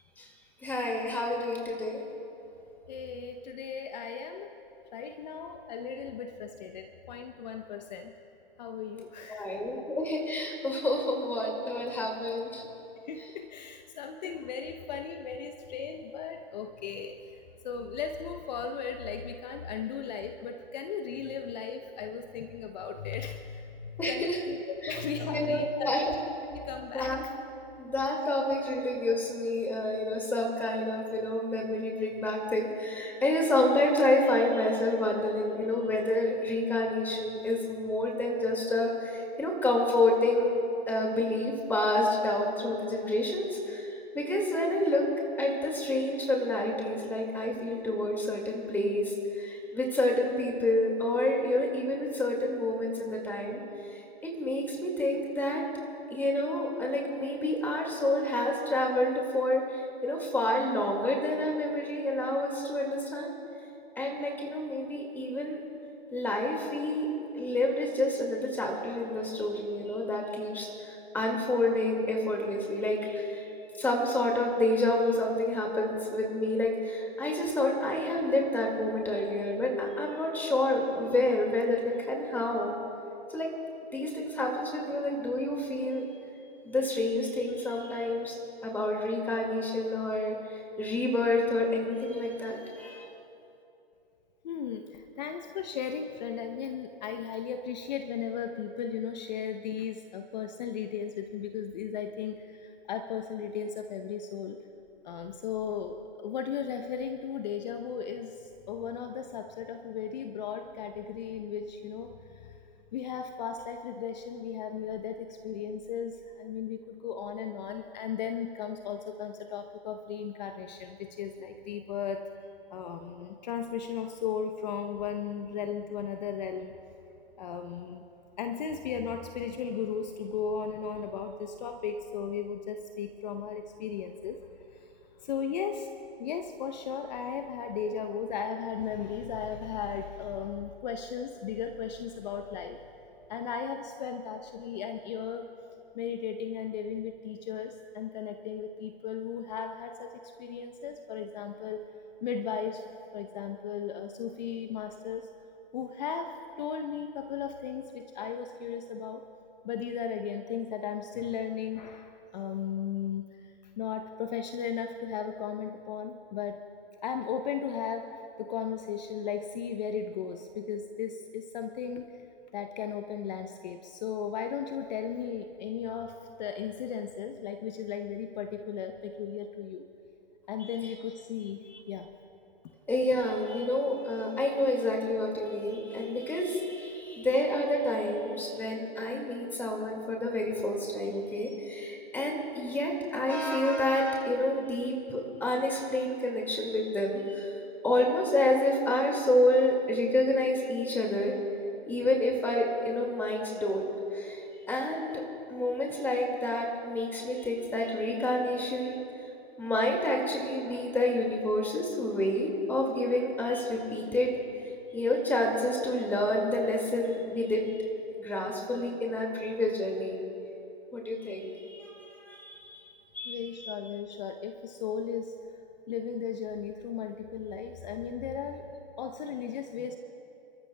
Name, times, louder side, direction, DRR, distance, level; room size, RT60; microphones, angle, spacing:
voice 1, 0.6-2.0 9.3-12.7 24.0-24.4 24.8-25.0 25.3-26.1 26.9-27.3 27.8-45.0 45.4-54.0 54.4-55.6 56.1-63.3 64.0-65.6 66.1-67.1 67.3-73.5 73.8-82.8 83.3-83.5 83.9-86.0 86.6-88.3 88.6-93.1 180.6-180.9 181.7-181.8 182.9-197.5 197.8-201.3 201.9-203.8 204.1-205.2 205.5-209.0 209.6-214.4 214.9-217.8 218.2-220.2 220.9-222.9 223.1-223.7, left 1 dB, 5° left, 0 dB, 2.0 m, -29 dB
voice 2, 2.9-4.6 4.9-8.1 8.6-9.5 13.1-25.9 26.5-27.2 94.4-104.6 105.0-112.5 112.9-122.3 122.7-126.7 127.4-128.0 128.4-134.4 134.7-134.9 135.2-135.9 136.2-142.8 143.3-145.5 145.9-151.8 152.2-152.8 153.1-155.3 155.7-159.3 159.6-166.6 167.0-172.1 172.5-179.8 180.5-182.1 223.2-225.4 225.9-228.7 229.0-230.0, left 7 dB, 45° left, 6 dB, 0.8 m, -36 dB
30.0 x 13.5 x 2.2 m, 2.8 s
hypercardioid pair, 135°, 31 cm